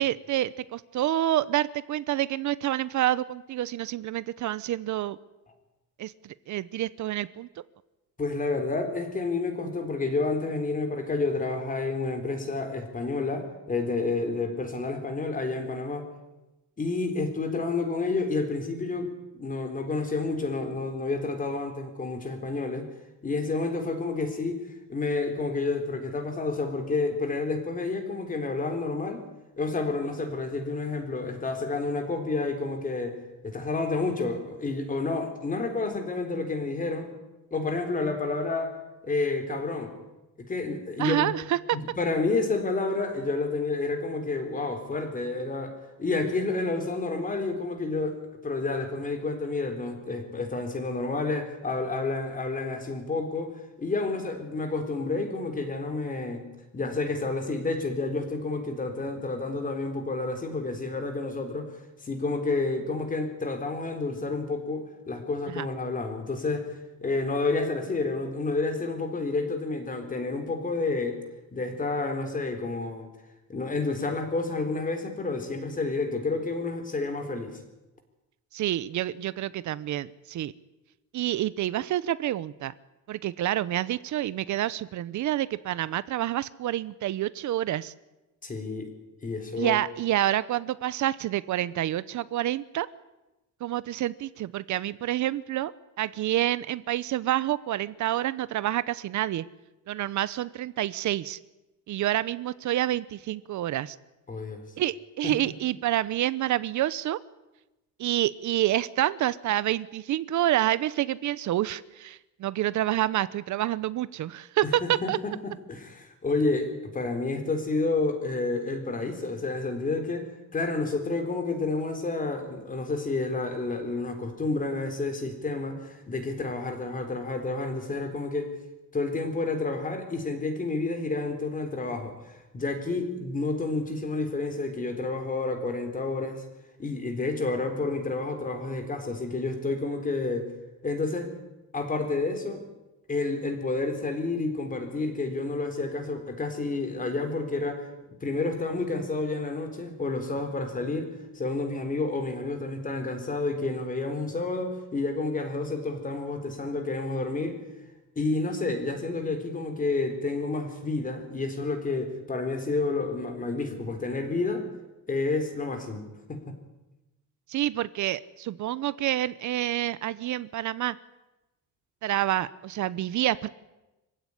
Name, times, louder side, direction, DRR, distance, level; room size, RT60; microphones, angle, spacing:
voice 1, 0.0-5.2 6.0-7.5 41.0-41.8 65.5-65.7 78.5-80.5 81.1-82.7 83.1-87.9 89.6-92.9 93.6-99.4 99.9-101.4 101.9-104.0 104.8-107.2 108.0-115.2 167.5-171.0 172.0-173.5, right 13 dB, 65° right, 17 dB, 0.8 m, -28 dB
voice 2, 8.2-16.1 16.8-22.9 23.2-29.3 29.6-33.2 33.4-37.1 37.5-38.7 39.0-39.9 40.4-41.3 41.7-56.5 56.7-61.7 62.0-66.7 67.0-71.2 71.5-73.1 73.5-77.6 88.4-88.9 89.2-89.8 104.3-104.6 105.2-105.4 114.6-120.3 120.5-128.5 128.9-136.4 136.8-140.5 140.8-141.3 141.7-142.6 143.1-147.9 148.2-157.6 158.2-164.7 165.1-166.4, left 3 dB, 25° left, 6 dB, 4.0 m, -30 dB
25.5 x 15.5 x 9.9 m, 1.0 s
cardioid pair, 160°, 32 cm